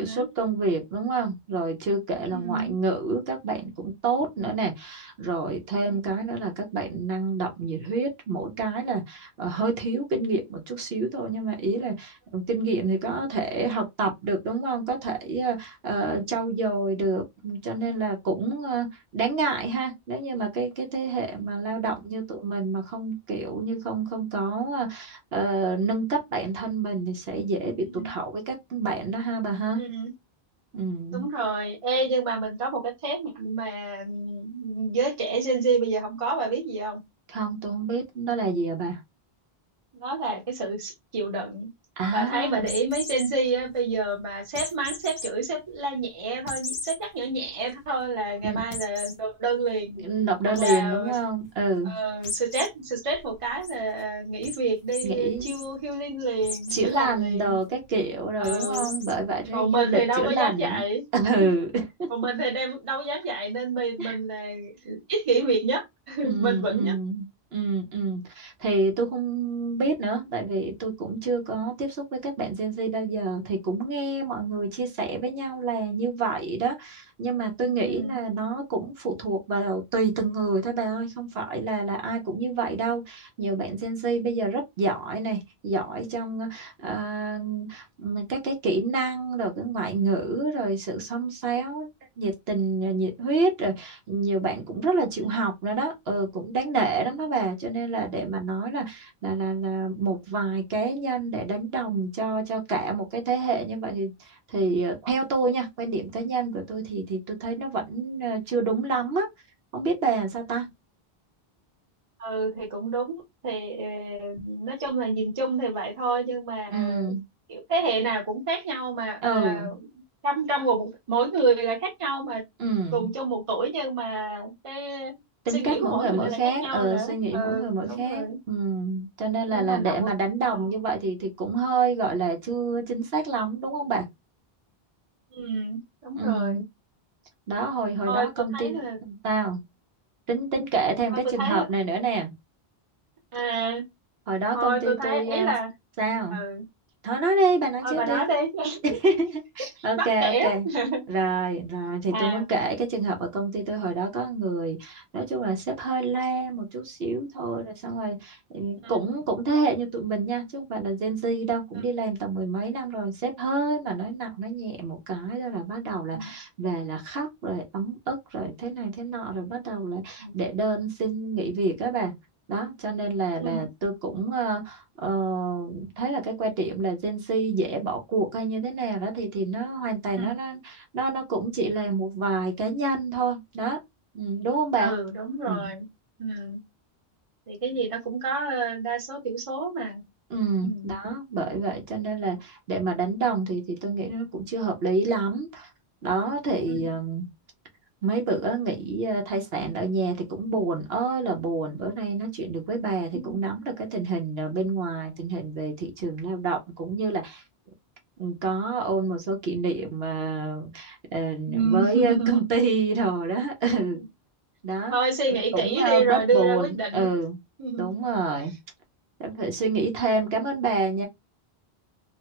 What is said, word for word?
suất công việc, đúng hông? Rồi chưa kể là ngoại Ừm. ngữ các bạn cũng tốt nữa nè, rồi thêm cái nữa là các bạn năng động, nhiệt huyết, mỗi cái là, ờ, hơi thiếu kinh nghiệm một chút xíu thôi. Nhưng mà ý là, ừm, kinh nghiệm thì có thể học tập được, đúng hông? Có thể, ơ, ờ, trau dồi được, ừm, cho nên là cũng, ơ, đáng ngại ha. Nếu như mà cái cái thế hệ mà lao động như tụi mình mà không, kiểu như, không không có, ơ, ờ, nâng cấp bản thân mình thì sẽ dễ bị tụt Ừm. hậu với các bạn đó ha bà ha. Ừm. Ừm. Đúng rồi. Ê, nhưng mà mình có một cái thế mạnh mà, ừm, ừm, giới trẻ Gen Z bây giờ hông có, bà biết gì hông? Không, tôi hông biết, đó là gì hả bà? Nó là cái sự s chịu đựng. Bà thấy bà À! để ý mấy Gen Z á, bây giờ mà sếp mắng, sếp chửi, sếp la nhẹ thôi, sếp nhắc nhở nhẹ thôi là ngày Ừm. mai là nộp đơn liền, Ừm, nộp đơn hoặc liền, là đúng hông? Ừ. ờ, stress stress một cái là nghỉ việc đi Nghỉ chill healing liền, chữa chữa lành lành liền. đồ các kiểu đồ, đúng Ừ, hông? Bởi vậy đi còn du mình thì lịch đâu chữa có dám lành. vậy. Ừ. Còn mình thì đem đâu có dám vậy nên mình mình là, ừ, ít nghỉ việc nhất, bền Ừm, vững nhất. ừm, ừm, ừm. Thì tôi không biết nữa, tại vì tôi cũng chưa có tiếp xúc với các bạn Gen Z bao giờ, thì cũng nghe mọi người chia sẻ với nhau là như vậy đó. Nhưng mà tôi nghĩ Ừm. là nó cũng phụ thuộc vào tùy từng người thôi bà ơi, không phải là là ai cũng như vậy đâu. Nhiều bạn Gen Z bây giờ rất giỏi này, giỏi trong, ơ, ờ, ừm, các cái kỹ năng, rồi cái ngoại ngữ, rồi sự xông xáo, nhiệt tình, ờ, nhiệt huyết, rồi nhiều bạn cũng rất là chịu Ừm. học nữa đó, ừ, cũng đáng nể lắm đó bà. Cho nên là để mà nói là là là là một vài cá nhân để đánh đồng cho cho cả một cái thế hệ như vậy thì thì, ờ, theo tôi nha, quan điểm cá nhân của tôi thì thì tôi thấy nó vẫn, ơ, chưa đúng lắm á. Hông biết bà sao ta? Ừ, thì cũng đúng. Thì, ờ, nói chung là nhìn chung thì vậy thôi, nhưng mà, Ừm. kiểu, thế hệ nào cũng khác nhau mà, mà Ừ. trong trong một mỗi người là khác nhau mà Ừm. cùng chung một tuổi nhưng mà cái Tính suy nghĩ cách của mỗi mỗi người người mỗi lại khác khác, nhau ờ, nữa. suy nghĩ mỗi người Ừ, mỗi đúng khác. rồi. Ừm, cho nên là Nên là là để mà động đánh đồng như vậy thì thì cũng hơi, gọi là, chưa chính xác lắm, đúng hông bà? Ừm, đúng Ừm. rồi. Đó, hồi hồi Thôi đó tôi công ty thấy là ừm, sao? Tính tính kể thêm Thôi cái tôi trường thấy hợp này nữa nè. À, Hồi đó công thôi ty tôi thấy tôi, ý ơ là sao? ừ. Thôi nói đi, bà nói Thôi trước bà nói đi. đi. Ô Bắt kê, ô kể. kê. Rồi, rồi thì tôi muốn À. kể cái trường hợp ở công ty tôi hồi đó có người nói chung là sếp hơi la một chút xíu thôi, rồi xong rồi, ừm, Ừm. cũng cũng thế hệ như tụi mình nha, chứ không phải là Gen Z đâu, cũng Ừm. đi làm tầm mười mấy năm rồi. Sếp hơi mà nói nặng nói nhẹ một cái thôi là bắt đầu là Ừm. về là khóc, rồi ấm ức, rồi thế này thế nọ, rồi bắt đầu là Ừm. đệ đơn xin nghỉ việc á bà. Đó, cho nên là là Ừm. tôi cũng, ơ, ờ, thấy là cái quan điểm là Gen Z dễ bỏ cuộc hay như thế nào đó thì thì nó hoàn toàn nó Ừm. nó nó nó cũng chỉ là một vài cá nhân thôi. Đó, ừm, đúng hông bà? Ừ, đúng Ừm. rồi. Ừm. Thì cái gì nó cũng có, ơ, đa số thiểu số mà. Ừm, Ừm. đó, bởi vậy cho nên là để mà đánh đồng thì thì tôi nghĩ nó cũng chưa hợp lý lắm. Đó, thì, Ừm. ờm, mấy bữa nghỉ, ơ, thai sản ở nhà thì cũng buồn ơi là buồn, bữa nay nói chuyện được với bà thì cũng Ừm. nắm được cái tình hình, ờ, bên ngoài, tình hình về thị trường lao động cũng như là, ừm, có ôn một số kỷ niệm mà, ờ, Ừm. với, ơ, công ty đồ đó. Ừ. Đó, Thôi suy nghĩ cũng, kỹ ơ, đi rồi bớt đưa ra quyết buồn. định. Ừ, đúng rồi, chắc phải suy nghĩ thêm. Cám ơn bà nha.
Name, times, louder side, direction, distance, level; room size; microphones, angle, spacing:
voice 1, 0.0-18.9 19.1-29.8 30.7-31.3 37.3-39.0 42.0-42.8 48.4-48.6 50.0-52.0 55.0-55.6 56.7-60.8 61.1-62.1 64.0-64.1 66.2-67.3 67.5-91.9 92.2-109.3 109.7-110.7 116.7-117.2 119.2-119.8 122.6-123.1 125.5-134.0 136.2-136.6 137.5-138.7 139.0-139.6 140.3-142.3 144.3-145.5 146.0-146.4 147.0-148.3 148.8-150.7 151.1-172.1 172.5-183.8 184.1-184.9 185.5-185.7 190.3-195.7 196.0-197.3 198.0-207.4 208.2-214.0 214.6-215.0 215.3-217.4 217.8-218.5 219.2-221.1, right 3 dB, 75° right, 1.0 m, -27 dB
voice 2, 2.3-2.7 5.8-6.0 27.9-28.1 29.7-30.1 31.1-37.0 39.9-41.7 42.1-50.0 50.5-51.1 51.9-57.6 58.4-58.9 59.5-61.0 61.4-61.5 62.1-66.9 77.8-78.2 95.2-95.4 112.2-117.2 117.5-119.8 120.2-122.4 122.9-125.2 125.5-128.4 129.5-130.1 130.4-130.7 135.3-136.6 138.1-139.0 141.1-141.7 143.3-143.9 144.5-145.7 146.3-146.6 147.8-149.0 150.0-151.0 152.1-152.5 158.8-158.9 166.1-166.3 170.2-170.3 173.4-173.6 180.2-180.4 184.8-185.9 186.2-186.6 187.5-190.0 190.6-191.0 196.7-196.8 203.1-203.4 211.5-212.4 214.9-217.1 217.6-217.9, right 3 dB, 35° right, 0.9 m, -28 dB
sound 1, 42.6-43.3 44.5-45.3 45.7-45.8 46.5-47.0 47.4-47.5 47.8-47.9 48.7-49.1 50.5-50.8 52.2-52.7 53.1-53.7 54.4-54.6 54.9-55.0 55.3-55.6 56.4-56.8 58.4-59.1, left 3 dB, 60° left, 1.0 m, -34 dB
3.1 x 2.2 x 2.9 m
omnidirectional pair, 1.0 m